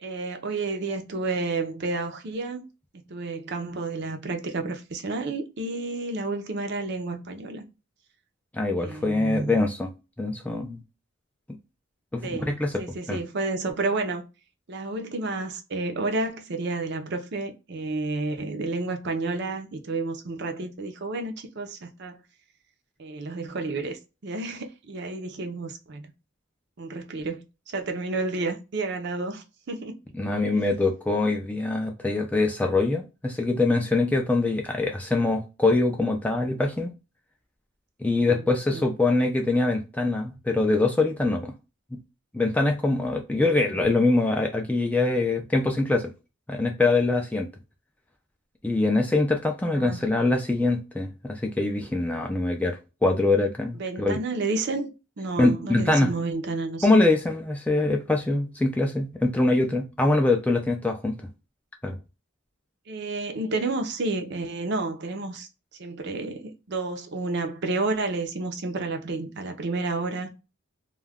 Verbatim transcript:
Eh, hoy en día estuve en pedagogía, estuve en campo de la práctica profesional y la última era lengua española. Ah, igual fue Eh, denso, denso. Varias sí, clases, sí, pues, sí, sí, claro. fue denso. Pero bueno, las últimas eh, horas, que sería de la profe eh, de lengua española, y tuvimos un ratito, y dijo, bueno chicos, ya está, eh, los dejo libres. Y ahí, y ahí dijimos, bueno, un respiro, ya terminó el día, día ganado. No, a mí me tocó hoy día taller de desarrollo, ese que te mencioné que es donde eh, hacemos código como tal y página. Y después se Ujú. supone que tenía ventana, pero de dos horitas no. Ventana es como, yo creo que es lo, es lo mismo, a- aquí ya es tiempo sin clase, en espera de la siguiente. Y en ese intertanto me Ah, cancelaron la siguiente, así que ahí dije, no, no me voy a quedar cuatro horas acá. Igual- ¿ventana le dicen? No, Ven- no les decimos Ventana, ventana a ¿cómo le nosotros. dicen a ese espacio sin clase entre una y otra? Ah, bueno, pero tú las tienes todas juntas. Claro. Eh, tenemos, sí, eh, no, tenemos siempre dos, una prehora, le decimos siempre a la, pri- a la primera hora,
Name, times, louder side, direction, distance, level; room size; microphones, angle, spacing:
voice 1, 0.0-2.7 3.1-7.6 8.8-9.6 12.2-14.2 14.7-22.2 23.0-26.1 26.8-30.0 30.5-30.6 38.2-38.8 49.7-50.0 53.7-56.9 62.9-65.5 65.8-70.3, right 3 dB, 50° right, 0.5 m, -31 dB
voice 2, 8.5-9.9 10.2-10.8 12.1-12.7 13.1-13.2 30.2-36.9 38.0-41.5 41.9-42.0 42.3-46.1 46.5-47.5 48.6-54.2 55.4-56.1 56.8-61.2 61.8-62.0, left 2 dB, 5° left, 0.3 m, -24 dB
2.3 x 2.2 x 3.3 m
head